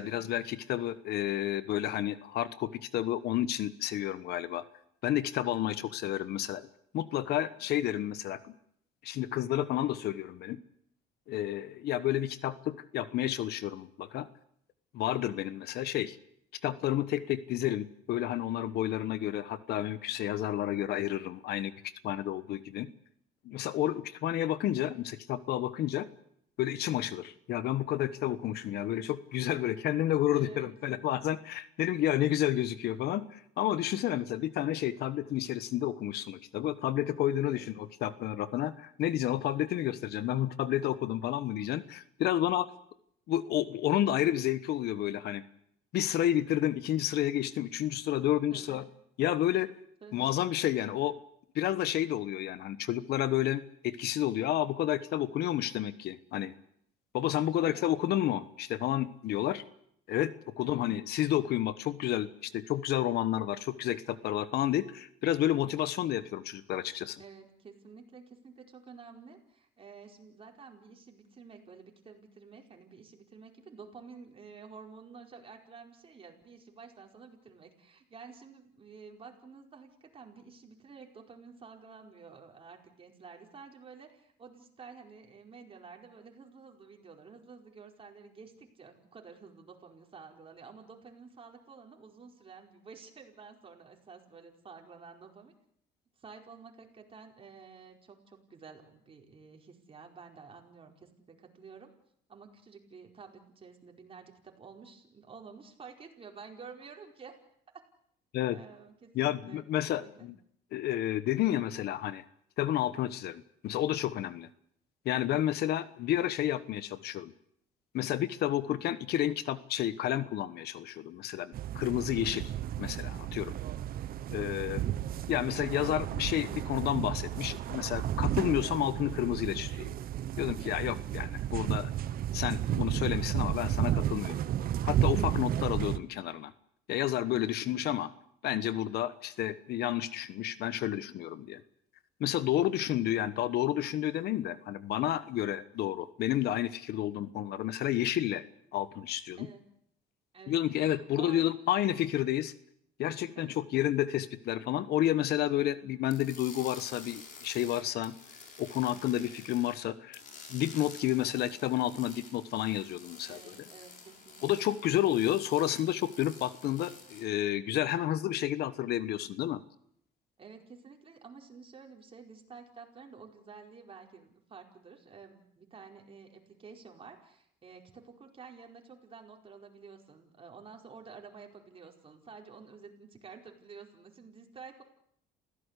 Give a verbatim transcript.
Biraz belki kitabı e, böyle hani hard copy kitabı onun için seviyorum galiba. Ben de kitap almayı çok severim mesela. Mutlaka şey derim mesela. Şimdi kızlara falan da söylüyorum benim. E, ya böyle bir kitaplık yapmaya çalışıyorum mutlaka. Vardır benim mesela şey. Kitaplarımı tek tek dizerim. Böyle hani onların boylarına göre hatta mümkünse yazarlara göre ayırırım. Aynı bir kütüphanede olduğu gibi. Mesela o kütüphaneye bakınca, mesela kitaplığa bakınca böyle içim açılır. Ya ben bu kadar kitap okumuşum ya. Böyle çok güzel böyle kendimle gurur duyuyorum böyle bazen. Dedim ki ya ne güzel gözüküyor falan. Ama düşünsene mesela bir tane şey tabletin içerisinde okumuşsun o kitabı. Tablete koyduğunu düşün o kitaplığın rafına. Ne diyeceksin? O tableti mi göstereceğim? Ben bu tableti okudum falan mı diyeceksin? Biraz bana bu, o- onun da ayrı bir zevki oluyor böyle hani. Bir sırayı bitirdim, ikinci sıraya geçtim, üçüncü sıra, dördüncü Hı sıra. hı. Ya böyle Hı hı. muazzam bir şey yani. O biraz da şey de oluyor yani. Hani çocuklara böyle etkisi de oluyor. Aa bu kadar kitap okunuyormuş demek ki. Hani baba sen bu kadar kitap okudun mu? İşte falan diyorlar. Evet okudum hani siz de okuyun bak çok güzel işte çok güzel romanlar var, çok güzel kitaplar var falan deyip biraz böyle motivasyon da yapıyorum çocuklar açıkçası. Evet, kesinlikle, kesinlikle çok önemli. Eee, şimdi zaten bir işi bitirmek, böyle bir kitabı bitirmek, hani bir işi bitirmek gibi dopamin eee, hormonunu çok arttıran bir şey ya, bir işi baştan sona bitirmek. Yani şimdi eee, baktığınızda hakikaten bir işi bitirerek dopamin salgılanmıyor artık gençlerde. Sadece böyle o dijital hani e, medyalarda böyle hızlı hızlı videoları, hızlı hızlı görselleri geçtikçe bu kadar hızlı dopamin salgılanıyor. Ama dopaminin sağlıklı olanı uzun süren bir başarıdan sonra esas böyle salgılanan dopamin. Sahip olmak hakikaten eee, çok çok güzel bir eee, his ya. Ben de anlıyorum, kesinlikle katılıyorum. Ama küçücük bir tabletin içerisinde binlerce kitap olmuş, olmamış fark etmiyor. Ben görmüyorum ki. Evet. Eee, Ya m- kesinlikle, mesela kesinlikle. e, e, dedin ya mesela hani kitabın altına çizerim. Mesela o da çok önemli. Yani ben mesela bir ara şey yapmaya çalışıyorum. Mesela bir kitabı okurken iki renk kitap şey kalem kullanmaya çalışıyordum. Mesela kırmızı yeşil mesela atıyorum. Ee, yani mesela yazar bir şey bir konudan bahsetmiş. Mesela katılmıyorsam altını kırmızıyla çiziyorum. Diyordum ki ya yok yani burada sen bunu söylemişsin ama ben sana katılmıyorum. Hatta ufak notlar alıyordum kenarına. Ya yazar böyle düşünmüş ama bence burada işte yanlış düşünmüş. Ben şöyle düşünüyorum diye. Mesela doğru düşündüğü yani daha doğru düşündüğü demeyeyim de hani bana göre doğru. Benim de aynı fikirde olduğum konuları mesela yeşille altını çiziyordum. Evet, evet. Diyordum ki evet burada Aa, diyordum aynı fikirdeyiz. Gerçekten evet. çok yerinde tespitler falan. Oraya mesela böyle bir bende bir duygu varsa, bir şey varsa, o konu hakkında bir fikrim varsa dipnot gibi mesela kitabın altına dipnot falan yazıyordum mesela Evet, böyle. evet, O da kesinlikle. çok güzel oluyor. Sonrasında çok dönüp baktığında e, güzel hemen hızlı bir şekilde hatırlayabiliyorsun değil mi? Evet, kesinlikle, ama şimdi şöyle bir şey, dijital kitapların da o güzelliği belki farklıdır. Ee, bir tane e, application var. Ee, kitap okurken yanına çok güzel notlar alabiliyorsun. Ee, ondan sonra orada arama yapabiliyorsun. Sadece onun özetini çıkartabiliyorsun. Şimdi dijital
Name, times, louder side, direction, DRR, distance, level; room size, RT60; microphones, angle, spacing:
voice 1, 0.0-4.6 5.0-6.7 6.9-8.5 9.0-10.6 11.3-14.3 14.9-16.2 16.6-21.7 22.0-22.9 23.4-26.1 26.6-42.7 43.3-45.4 45.9-48.8 49.2-49.7 50.1-51.1 51.5-56.5 57.1-59.6 60.1-67.2 108.3-108.6 109.1-110.4 110.7-112.2 112.6-114.5 115.0-117.3 117.9-122.5 122.8-123.6 124.3-124.8 125.3-129.9 130.4-131.9 132.3-134.4 134.8-136.5 136.9-138.1 138.4-141.6 142.2-148.4 148.7-149.5 150.5-152.5 153.0-158.1 158.6-160.2 160.5-163.6 164.4-169.6, left 12 dB, 70° left, 15 dB, 1.2 m, -30 dB
voice 2, 30.3-30.7 37.4-37.7 48.5-48.8 50.0-50.2 57.5-57.9 60.6-60.9 67.2-95.5 96.2-101.9 102.3-107.4 108.5-110.3 137.4-137.8 149.4-149.6 150.3-151.5 153.3-153.7 161.2-161.4 163.3-164.6 170.4-184.8, right 5 dB, 35° right, 2 dB, 4.8 m, -51 dB
sound 1, 121.5-136.0, right 11 dB, 60° right, 1.0 m, -32 dB
sound 2, 156.1-159.8 160.1-167.2, left 5 dB, 50° left, 5.7 m, -50 dB
28.0 x 16.5 x 8.3 m, 0.70 s
cardioid pair, 110°, 17 cm